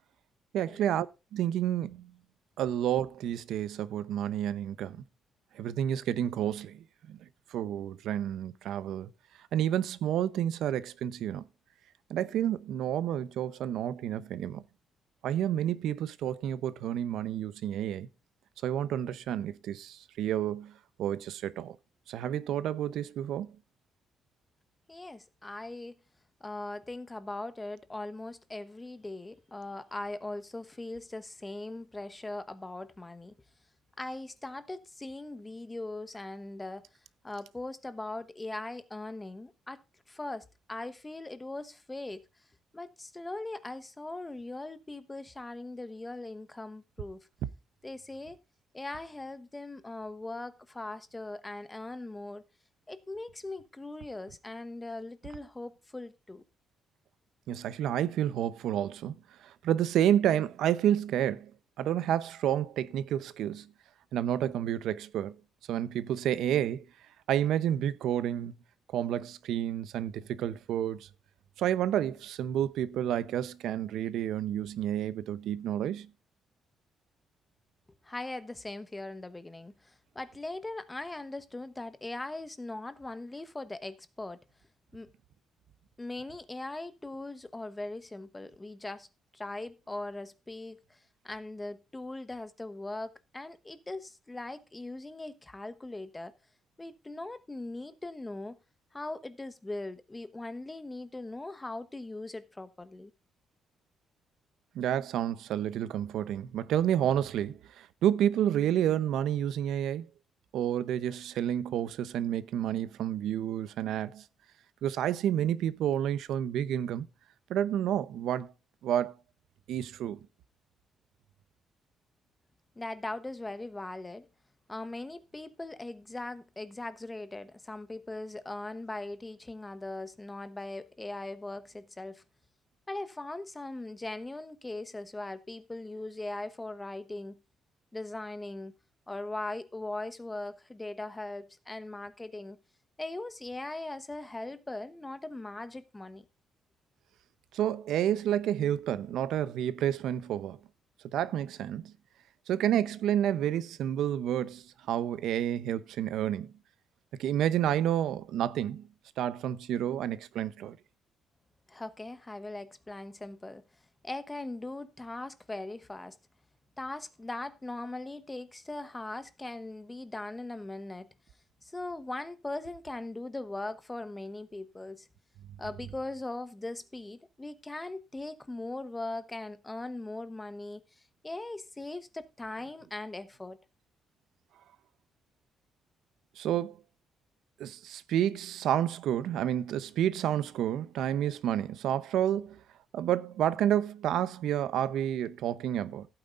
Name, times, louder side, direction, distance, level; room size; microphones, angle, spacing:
voice 1, 0.5-1.1 1.3-2.1 2.6-5.0 5.5-7.2 7.5-9.1 9.5-11.4 12.1-14.6 15.2-18.1 18.6-20.7 21.0-21.8 22.1-23.5 57.5-59.2 59.4-61.5 61.8-63.7 64.1-65.4 65.7-66.8 67.3-68.5 68.9-71.1 71.6-76.1 104.7-110.1 110.5-114.2 114.8-117.1 117.5-118.5 118.8-119.1 119.7-120.2 147.5-150.6 151.1-151.9 152.5-156.5 157.2-158.8 159.2-160.8 186.4-186.8 187.6-192.6 192.9-196.1, right 10 dB, 80° right, 0.7 m, -30 dB
voice 2, 24.9-25.9 26.4-33.3 34.0-36.9 37.2-39.8 40.1-42.2 42.7-47.3 47.8-48.4 48.7-52.4 52.9-56.4 78.0-84.4 84.9-85.1 86.0-89.1 89.3-91.0 91.2-96.3 96.8-98.6 98.9-103.1 122.8-124.3 124.7-132.2 132.9-137.4 137.9-138.7 139.1-142.6 143.0-146.2 161.7-163.6 164.0-166.2 166.8-171.1 171.6-175.1 175.6-180.8 181.2-183.6, left 2 dB, 15° left, 1.0 m, -40 dB
15.5 x 9.1 x 2.5 m
cardioid pair, 150°, 0 cm